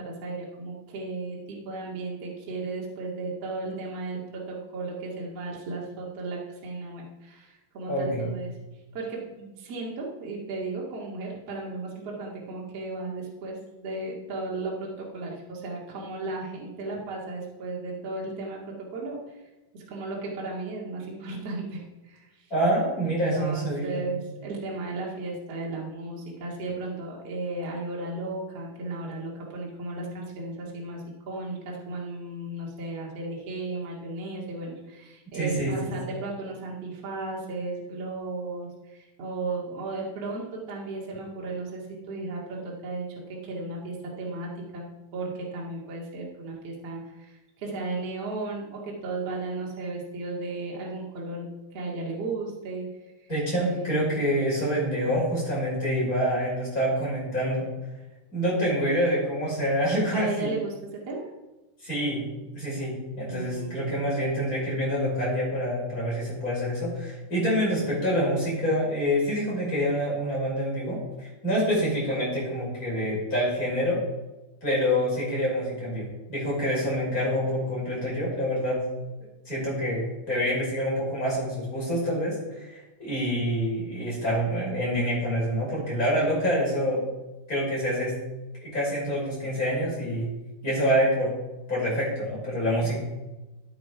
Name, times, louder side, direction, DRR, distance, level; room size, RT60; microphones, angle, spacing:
voice 1, 0.0-8.5 8.9-19.4 19.7-22.4 23.0-52.9 53.2-53.9 60.1-61.3 63.2-64.0, right 3 dB, 45° right, -4 dB, 3.1 m, -35 dB
voice 2, 7.9-8.3 22.5-24.1 35.4-35.9 53.3-57.7 58.3-60.5 61.8-62.2 62.5-74.0 74.6-78.8 79.5-87.0 87.5-88.1 88.6-90.3 90.6-91.3 91.7-93.0, equal, 20° left, -5 dB, 6.1 m, -26 dB
15.5 x 9.0 x 4.8 m, 1.1 s
omnidirectional pair, 4.4 m